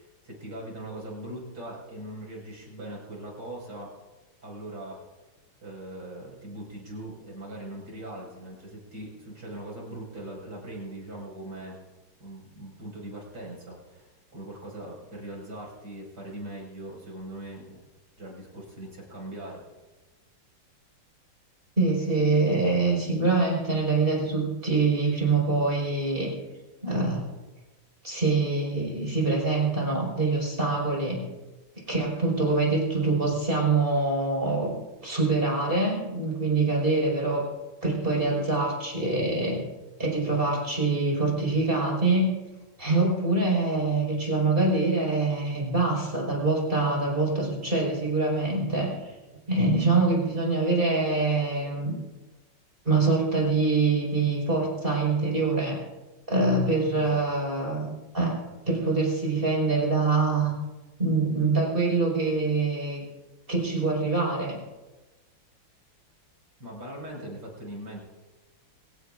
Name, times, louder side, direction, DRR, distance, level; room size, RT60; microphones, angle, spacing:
voice 1, 0.0-3.9 4.4-5.0 5.6-11.8 12.2-17.9 18.2-19.6 56.9-57.2 66.6-68.0, right 1 dB, 50° right, -3 dB, 6.1 m, -40 dB
voice 2, 21.8-26.3 26.8-27.2 28.0-31.2 31.9-34.7 35.0-37.4 37.8-39.6 40.0-42.3 42.8-48.9 49.5-51.9 52.8-55.8 56.3-58.3 58.7-60.5 61.0-63.0 63.5-64.6, right 3 dB, 25° right, -2 dB, 5.1 m, -25 dB
23.0 x 17.0 x 2.5 m, 1.2 s
omnidirectional pair, 2.3 m